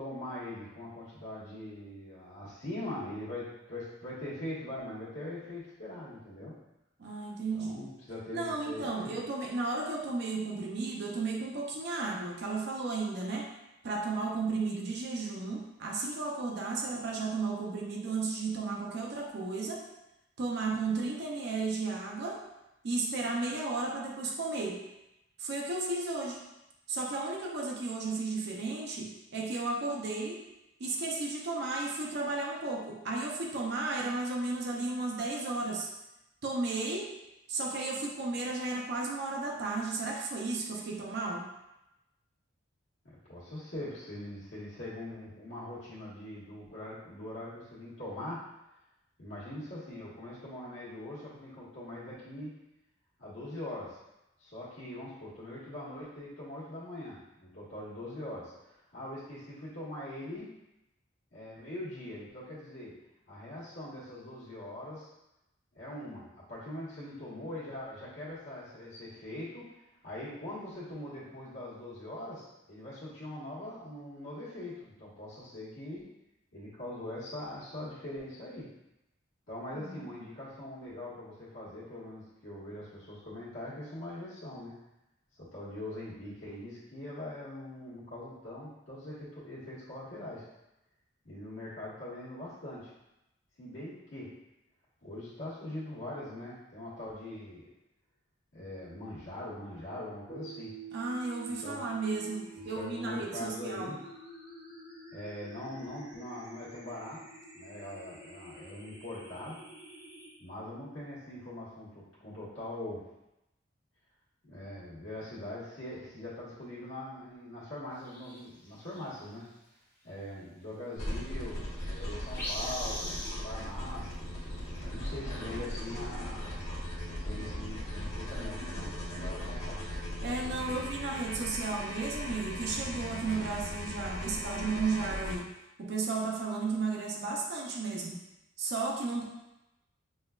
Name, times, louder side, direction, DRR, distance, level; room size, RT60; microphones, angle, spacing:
voice 1, 0.0-6.5 7.5-9.2 43.0-48.4 49.2-52.5 53.2-54.0 54.4-60.5 61.3-62.9 63.3-65.1 65.7-69.6 70.0-76.0 76.5-78.7 79.5-84.7 85.4-90.5 91.2-92.9 93.6-94.3 95.0-97.7 98.5-100.7 101.6-101.9 102.6-103.9 105.1-107.2 107.5-109.6 110.4-113.0 114.4-119.5 120.0-124.1 124.8-126.7 127.2-129.8 130.6-130.9, left 1 dB, 80° left, -10 dB, 1.3 m, -42 dB
voice 2, 7.0-7.8 8.3-13.5 13.8-19.8 20.4-22.4 22.8-24.8 25.4-26.4 26.9-30.4 30.8-35.9 36.4-37.1 37.5-41.5 79.8-80.0 100.9-103.9 130.2-135.5 135.8-138.2 138.6-139.2, right 3 dB, 60° right, -1 dB, 0.5 m, -34 dB
sound 1, 100.3-110.3, right 2 dB, 20° right, 1.1 m, -49 dB
sound 2, 118.0-119.0 121.5-121.6 121.8-123.4 124.4-124.5 124.8-124.9, left 1 dB, 15° left, 1.2 m, -39 dB
sound 3, 121.0-135.3, equal, 40° left, 1.3 m, -38 dB
5.4 x 2.3 x 2.3 m, 0.92 s
head